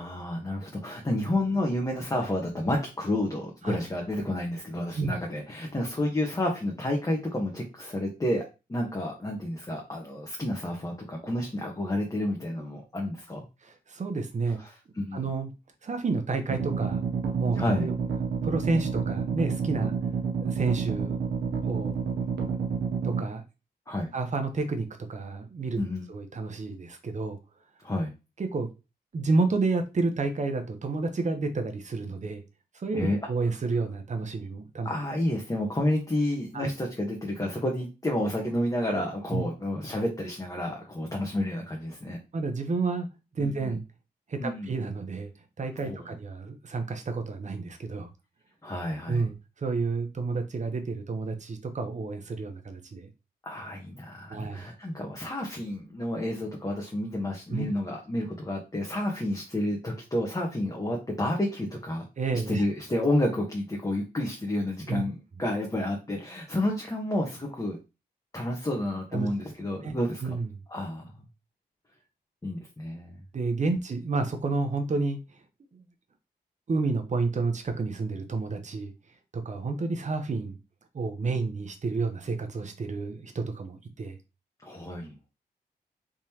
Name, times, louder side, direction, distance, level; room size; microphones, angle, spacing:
voice 1, 0.0-8.4 8.7-13.4 14.6-15.3 17.5-17.9 23.9-24.1 25.8-26.0 27.8-28.1 32.9-33.3 34.8-42.2 43.4-43.8 44.4-44.7 45.9-46.0 48.6-49.2 53.4-62.0 62.5-67.8 68.3-70.4 70.7-71.1 72.4-73.2 84.6-85.1, left 1 dB, 20° left, 1.1 m, -30 dB
voice 2, 13.6-14.6 15.1-15.5 15.8-17.0 17.3-17.9 18.4-19.9 20.4-21.2 21.6-22.0 22.4-22.6 23.0-23.4 24.1-25.8 26.1-27.4 28.4-28.7 29.1-32.4 32.7-34.9 36.5-36.7 39.3-39.4 42.3-43.1 43.3-43.8 44.3-45.3 45.6-48.1 49.1-53.1 54.3-54.6 57.5-57.7 62.2-62.6 64.9-65.0 69.1-69.3 69.8-69.9 70.2-70.5 73.3-75.2 75.7-75.8 76.7-78.9 79.3-80.6 80.9-84.2, right 3 dB, 45° right, 0.9 m, -30 dB
sound 1, 16.5-23.2, right 5 dB, 85° right, 0.7 m, -29 dB
3.6 x 3.0 x 2.9 m
cardioid pair, 60°, 17 cm